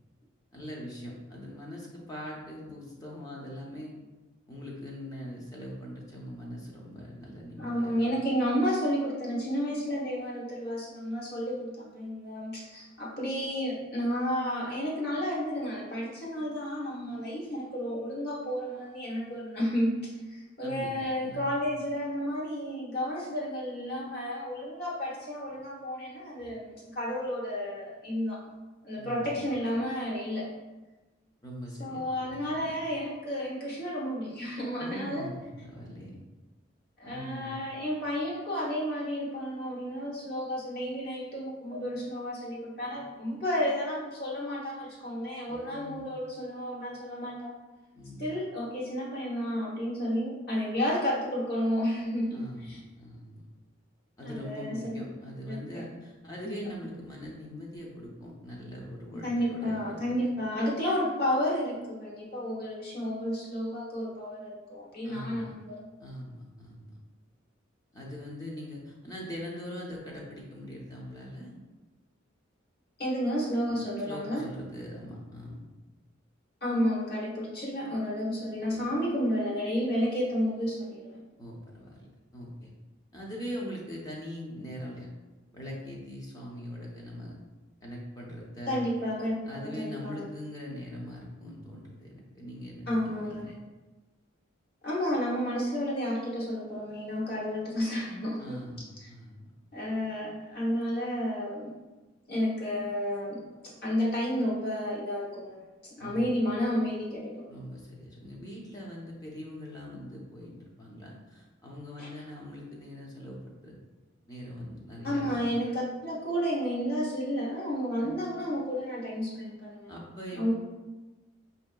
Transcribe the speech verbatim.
நல்ல விஷயம். அது மனசுக்கு பாட்டு, புஸ்தகம் அதெல்லாமே உங்களுக்குன்னு செலவு பண்றச்ச உங்க மனசு ரொம்ப நல்ல நிம்மதியா ஆமாங்க. இருக்கும். எனக்கு எங்க அம்மா சொல்லிக் குடுத்தது. சின்ன வயசுல தேவாரம், திருவாசகம்லாம் சொல்லிக் குடுத்தாங்க. எங்க அப்படி நான் எனக்கு நல்லா இருந்ததுங்க. அத படிச்சனால தான் நம்ம லைஃப் எனக்கு ஒரு ஒழுங்கா போற மாதிரி எனக்கு ஒரு நம் ஒரு நம்பிக்கை. ம். காலேஜ்ல அந்த மாரி கவனச்சிதறல்கள் இல்லாம ஒழுங்கா படிச்சேன், ஒழுங்கா போனேன்னா, அது கடவுளோட இதுதான். அந்த ம். புரொடெக்ஷன் இல்லாம இல்ல. ரொம்ப ஸோ, சரியா சொன்னீங்க. அதனால எனக்கு எனக்கு கிருஷ்ணர் ரொம்ப பிடிக்கும். அதனால ஓ! பரவாயில்லையே! ஆ ம். என் பையனுக்கும் அதே மாரி இது பண்ணணும் அப்படின்னு ஸ்லோகாஸ் டெய்லி நைட் தூங்கும்போது ஒரு ஸ்லோகா சொல்லிக் குடுப்பேன். ஆனா ரொம்ப இதெல்லாம் சொல்ல மாட்டான்னு வச்சுக்கோங்களேன். ஒரு நாள் மூடோட சொல்லுவான், ஒரு நாள் சொல்ல மாட்டான். ம். ஸ்டில் ஓகே சின்ன பையன் தான் அப்படின்னு சொல்லி அத எப்படியாவது கத்துக் குடுக்கணும். ஆமா, ஆமா. அது அத ரொம்ப சொல்லி முக்கியம். அது வந்து குடுப்பேன். அதுவே கண்டிப்பா. நம்மளுக்கு மன நிம்மதிய குடுக்கும். நல்ல ஒரு ஒழுக்கத்தோட கண்டிப்பா, இருக்கிறது. கண்டிப்பா. அதுக்கெல்லாம் ஒரு பவர் இருக்கு. கண்டிப்பா ஒவ்வொரு விஷயம், ஒவ்வொரு ஸ்லோகாக்கு ஒரு பவர் இருக்கும் அப்படின்னு நான் ஆமா, நம்புறேன். ஆமா, ஆமா. அது வந்து நீங்க ஆனா தினந்தோறும் அத கடைப்பிடிக்க முடியுறதா உங்களால? எதுங்க ஸ்லோகா சொல்றதாங்க? ஸ்லோகம் சொல்றது. ஆமா. ஆ. ஆமாங்க. கடைபிடிச்சுருவேன் ஓரளவு சொல்லி. நான் சாமி கும்பிடுவேன்லங்க. டெய்லி விளக்கேத்தும்போது சொல்லிருவேன். ஓ! பரவால்ல. ஓகே. அதுவே உங்களுக்கு தனி நேரம் இல்லையா? விளக்கேத்தி சுவாமியோட நம்ம கனெக்ட் பண்றத, கண்டிப்பா, கண்டிப்பா, அதுவே கண்டிப்பா. நம்மளுக்குங்கிற நேரமா இருக்கும்னு தோன்றுது எனக்கு. நீங்க என்ன ஆமாங்க. நினைக்கிறீங்க? ஆமா. நம்ம மனசுல உள்ளத யார்கிட்ட சொல்ல போறோம்? மெயினா கடவுள்ட்ட தான் சொல்லணும். ஆமா, ஆமா. அ அதனால எனக்கு அந்த டைம் ரொம்ப இதா இருக்குங்க. ம். அமைதி, மன அமைதி கிடைக்கும். ரொம்ப சரியா சொன்னீங்க. வீட்ல வந்து பெரியவங்கலாம் வந்து போயிட்டுருப்பாங்களா? அவங்க வந்தோனே அவங்களுக்கு நேரம் செலவு பண்ற நேரம் வந்து நெறையா ஆமா. இருக்குமா? எனக்கு ஆக்சுவலா கூட எங்க இன்லாஸ் இல்ல. அவங்க ம். வந்தாங்கன்னா, அவங்க கூட நான் டைம் ஸ்பெண்ட் பண்ணுவேன். அப்ப அவங்க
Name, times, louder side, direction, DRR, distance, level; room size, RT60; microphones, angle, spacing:
voice 1, 0.5-3.9 4.5-8.0 20.6-21.6 26.4-26.5 29.0-29.4 31.4-32.8 34.8-36.2 37.0-37.7 45.5-46.1 48.0-48.4 52.3-53.5 54.2-60.3 65.0-65.5 66.0-66.9 67.9-71.6 73.6-73.8 74.0-75.6 81.4-82.7 83.1-85.1 85.5-87.4 87.8-88.8 89.4-93.5 98.4-99.5 106.0-106.3 107.5-113.7 114.3-115.5 118.0-118.3 119.9-120.5, equal, 20° left, -3 dB, 0.6 m, -42 dB
voice 2, 7.6-28.4 28.8-30.5 31.8-35.3 37.0-47.5 48.2-52.8 54.2-54.8 55.5-55.8 59.2-65.8 73.0-74.5 76.6-81.2 88.7-89.3 89.8-90.2 92.9-93.4 94.8-99.1 99.7-101.7 102.3-107.4 112.0-112.1 115.0-119.9 120.3-120.5, equal, 50° left, -6 dB, 1.0 m, -31 dB
5.3 x 2.7 x 2.2 m, 1.2 s
head